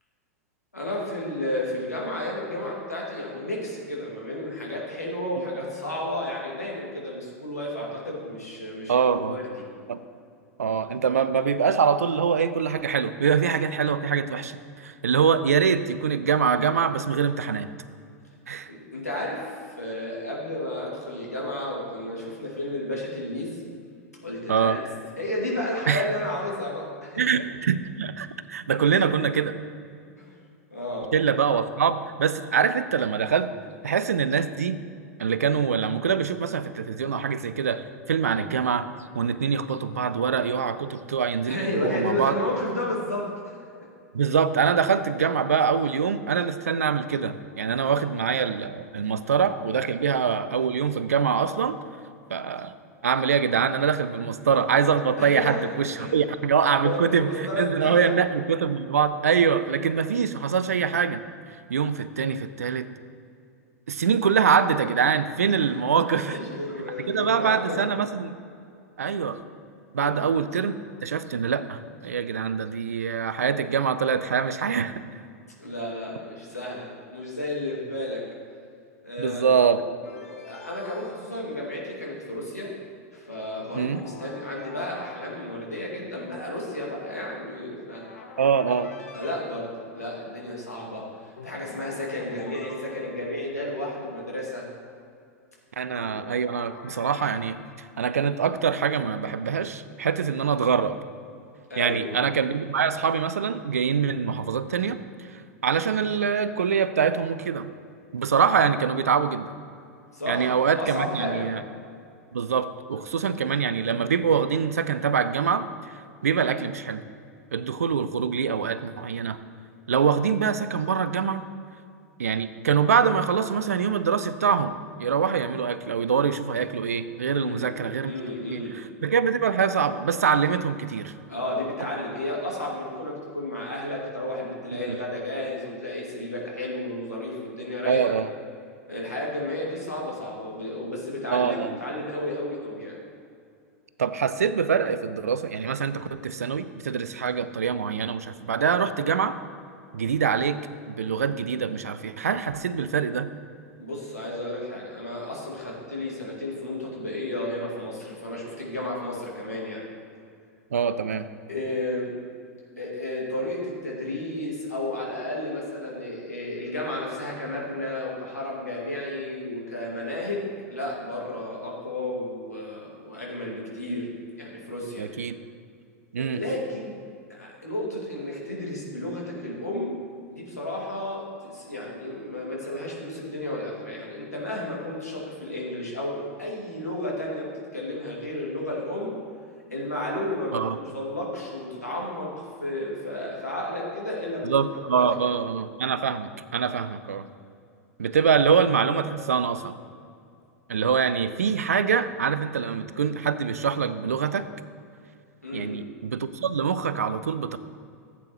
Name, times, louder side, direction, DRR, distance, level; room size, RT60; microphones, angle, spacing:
voice 1, 0.7-9.4 18.7-19.5 19.8-23.6 24.2-24.9 25.2-27.2 28.9-29.0 30.2-30.3 30.7-31.1 41.5-43.8 55.2-55.6 56.0-56.2 56.7-58.2 65.6-65.7 66.1-67.8 70.0-70.3 75.6-78.2 79.0-79.5 80.5-82.7 83.1-88.1 89.1-94.7 101.7-102.3 110.1-110.5 110.8-111.5 127.2-127.6 128.0-128.8 131.3-138.1 138.9-143.0 153.8-159.8 161.5-162.1 162.8-170.4 170.7-174.1 174.4-175.1 176.2-176.9 177.3-180.0 180.3-189.1 189.7-195.5 205.4-205.7, left 1 dB, 90° left, -3 dB, 2.3 m, -32 dB
voice 2, 8.9-9.4 9.9-10.0 10.6-17.7 18.5-18.7 24.5-24.8 25.9-26.0 27.2-29.5 31.1-33.5 33.8-34.8 35.2-38.9 39.1-42.4 44.1-51.8 52.3-52.7 53.0-61.2 61.7-62.9 63.9-66.4 67.1-68.4 69.0-69.4 69.9-70.7 71.0-75.0 79.2-79.8 83.7-84.0 88.4-88.9 95.8-101.0 101.8-105.0 105.3-107.7 108.1-109.5 110.3-111.6 112.3-117.0 117.5-119.4 119.9-121.4 122.2-124.7 125.0-128.1 128.5-131.1 134.9-135.0 137.9-138.3 141.3-141.8 144.0-149.4 149.9-150.6 150.9-153.3 160.7-161.3 175.0-175.4 176.1-176.4 190.5-190.8 194.4-197.2 198.0-199.7 200.7-204.4 205.5-207.6, right 7 dB, 75° right, 13 dB, 0.5 m, -24 dB
sound 1, 80.0-81.6 83.6-85.7 87.9-89.3 91.4-93.5 95.8-98.0, left 4 dB, 75° left, 1.1 m, -45 dB
15.0 x 8.4 x 3.0 m, 2.4 s
figure-of-eight pair, 90°, 8 cm